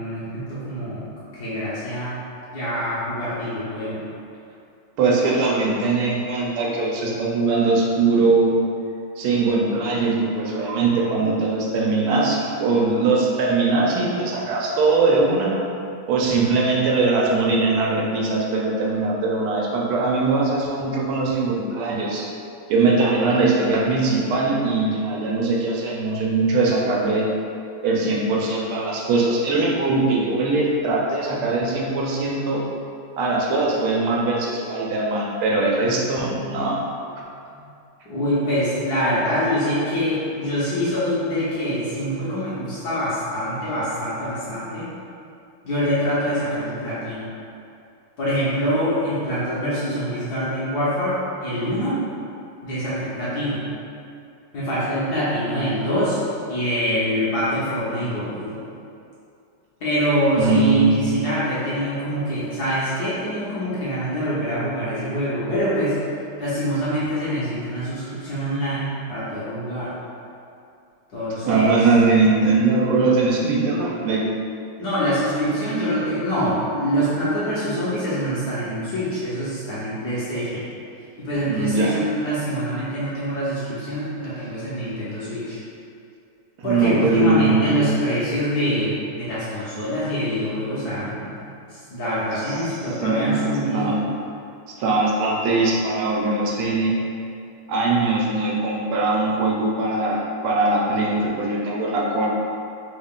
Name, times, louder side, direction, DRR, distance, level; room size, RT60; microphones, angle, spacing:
voice 1, 0.0-2.2 2.5-4.0 38.0-44.9 45.6-47.3 48.2-52.0 52.6-53.6 54.5-56.2 56.5-58.6 59.8-66.0 66.4-69.9 71.1-71.8 74.8-80.6 81.2-85.6 86.6-91.3 91.7-94.0, equal, 60° left, -11 dB, 1.2 m, -25 dB
voice 2, 5.0-8.7 9.2-15.6 16.1-22.3 22.7-27.3 27.8-32.7 33.2-36.8 37.6-37.7 60.4-61.1 71.4-74.3 81.5-82.0 86.6-87.7 92.4-92.5 93.0-94.1 94.8-97.0 97.7-102.3, right 3 dB, 85° right, -3 dB, 1.5 m, -21 dB
3.8 x 2.4 x 3.6 m, 2.6 s
omnidirectional pair, 2.3 m